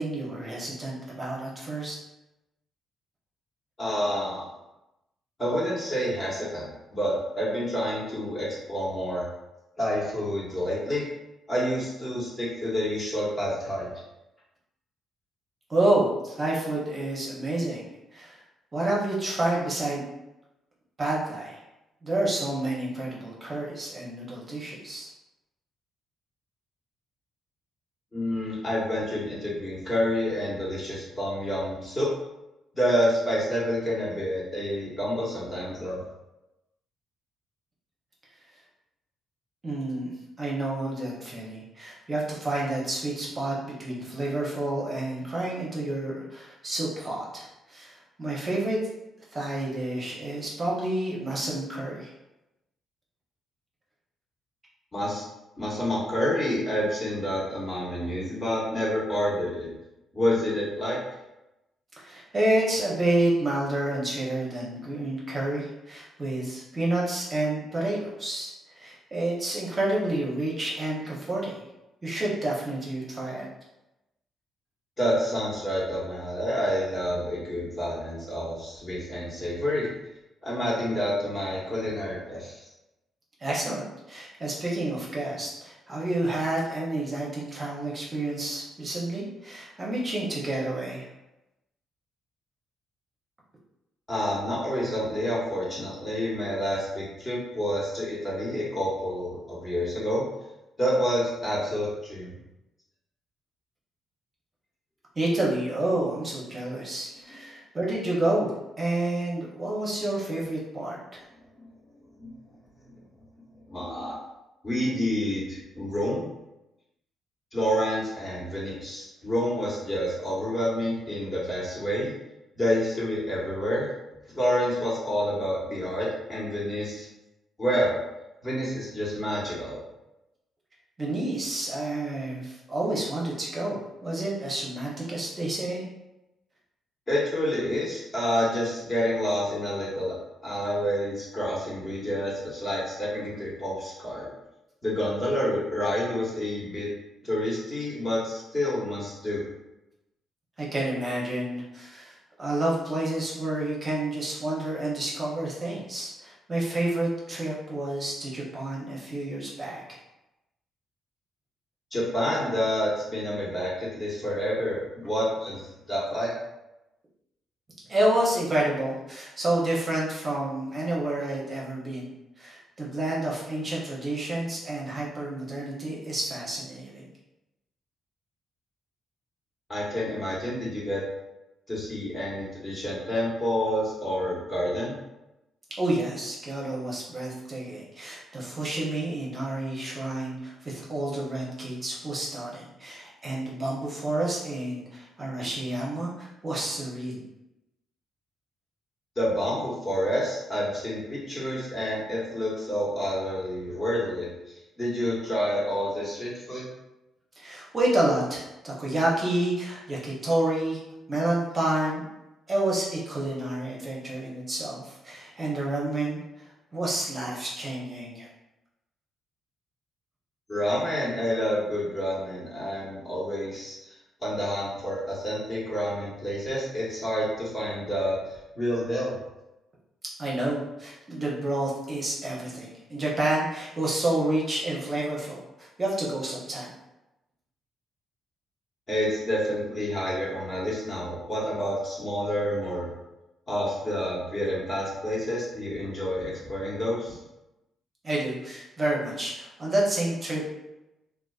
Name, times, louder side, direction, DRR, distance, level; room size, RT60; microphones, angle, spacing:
voice 1, 0.0-2.0 15.7-18.4 18.7-20.0 21.0-21.6 22.0-25.1 39.6-48.8 49.3-52.1 62.0-71.6 72.0-73.5 83.4-91.1 105.2-108.5 108.8-111.0 131.0-135.8 150.6-160.0 167.9-177.1 185.8-197.2 207.4-210.8 211.1-212.0 212.5-216.2 216.7-218.3 230.2-236.7 248.0-250.4, right 1 dB, 30° right, -4 dB, 0.6 m, -29 dB
voice 2, 3.8-4.5 5.4-9.3 9.8-11.0 11.5-13.9 28.1-32.1 32.7-36.0 54.9-55.2 55.6-59.7 60.1-61.0 75.0-79.9 80.4-82.7 94.1-100.3 100.8-102.3 111.6-111.7 112.2-112.3 113.7-114.2 114.6-116.3 117.5-122.1 122.6-123.9 124.3-127.1 127.6-128.0 128.4-129.8 137.1-140.2 140.4-144.3 144.8-146.9 147.2-149.4 161.9-166.3 179.7-181.0 181.7-184.9 199.2-206.7 220.5-223.8 224.2-229.2 238.9-242.9 243.5-247.2, equal, 30° left, -6 dB, 1.1 m, -28 dB
2.4 x 2.3 x 2.3 m, 0.94 s
cardioid pair, 90°, 0 cm